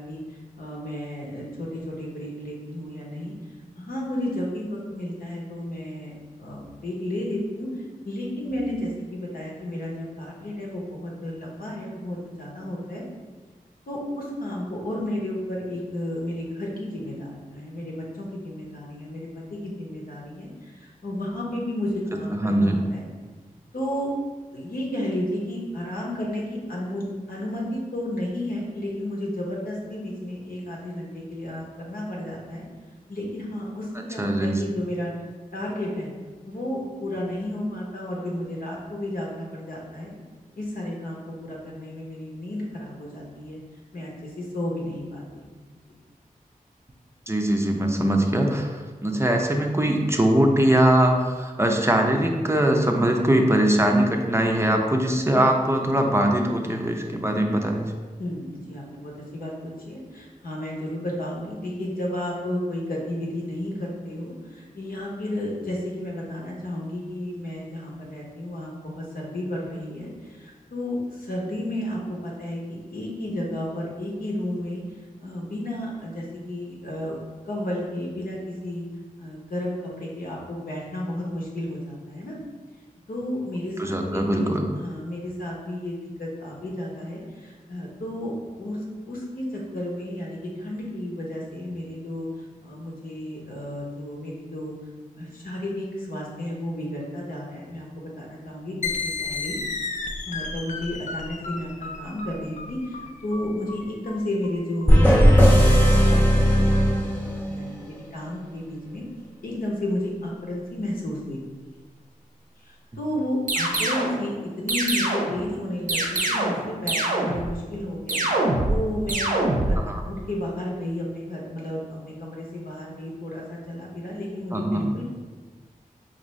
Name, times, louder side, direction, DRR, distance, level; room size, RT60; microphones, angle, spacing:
voice 1, 0.0-3.3 3.7-7.7 8.0-13.0 13.9-23.0 23.7-24.1 24.5-32.6 33.1-35.1 35.5-36.1 36.4-40.2 40.5-43.6 43.9-45.8 58.2-74.8 75.2-77.2 77.4-78.8 79.2-82.4 83.1-88.8 89.1-94.7 95.2-99.6 100.0-105.5 105.7-106.8 107.1-109.0 109.4-111.4 112.6-125.1, left 1 dB, 80° left, -3 dB, 0.9 m, -32 dB
voice 2, 22.1-22.8 34.2-34.6 47.3-57.9 83.8-84.7 119.8-120.0 124.5-124.9, right 1 dB, 20° right, 2 dB, 0.4 m, -22 dB
sound 1, 98.8-106.1, left 4 dB, 55° left, 0.4 m, -33 dB
sound 2, 104.9-107.7, equal, 15° left, 0.8 m, -16 dB
sound 3, 113.5-114.2 114.7-115.4 115.9-116.6 116.9-117.5 118.1-118.8 119.1-119.8, right 2 dB, 65° right, 0.6 m, -24 dB
4.4 x 2.6 x 3.1 m, 1.4 s
wide cardioid pair, 65°, 15 cm